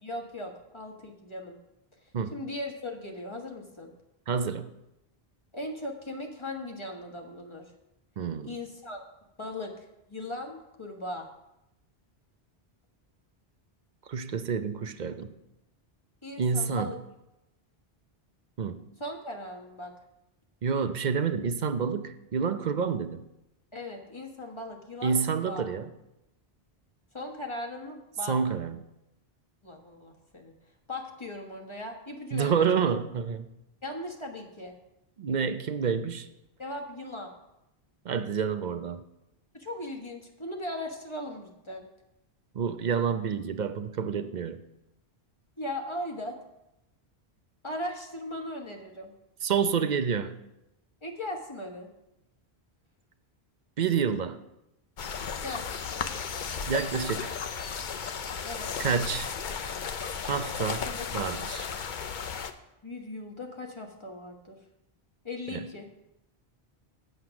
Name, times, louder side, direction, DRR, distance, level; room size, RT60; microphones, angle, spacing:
voice 1, 0.0-1.6 2.3-3.9 5.5-7.6 8.4-9.0 9.4-11.3 16.2-17.0 19.0-19.9 23.7-25.6 27.1-28.4 29.6-30.5 30.9-32.9 33.8-34.8 36.6-37.3 39.5-41.9 45.6-46.4 47.6-49.1 51.0-51.9 55.4-55.6 58.4-58.7 60.8-61.1 62.8-64.6 65.2-65.9, left 1 dB, 30° left, 1 dB, 1.4 m, -38 dB
voice 2, 4.3-4.7 8.2-8.5 14.1-15.3 16.4-16.9 18.6-18.8 20.6-23.2 25.0-25.9 28.3-28.8 32.3-33.5 35.2-36.3 38.0-39.0 42.5-44.6 49.4-50.4 53.8-54.4 56.7-57.3 58.8-59.3 60.3-60.8 61.1-61.7 65.5-65.7, right 6 dB, 50° right, 10 dB, 0.7 m, -28 dB
sound 1, 55.0-62.5, left 6 dB, 55° left, 0.7 m, -34 dB
8.2 x 7.6 x 5.9 m, 0.89 s
omnidirectional pair, 1.1 m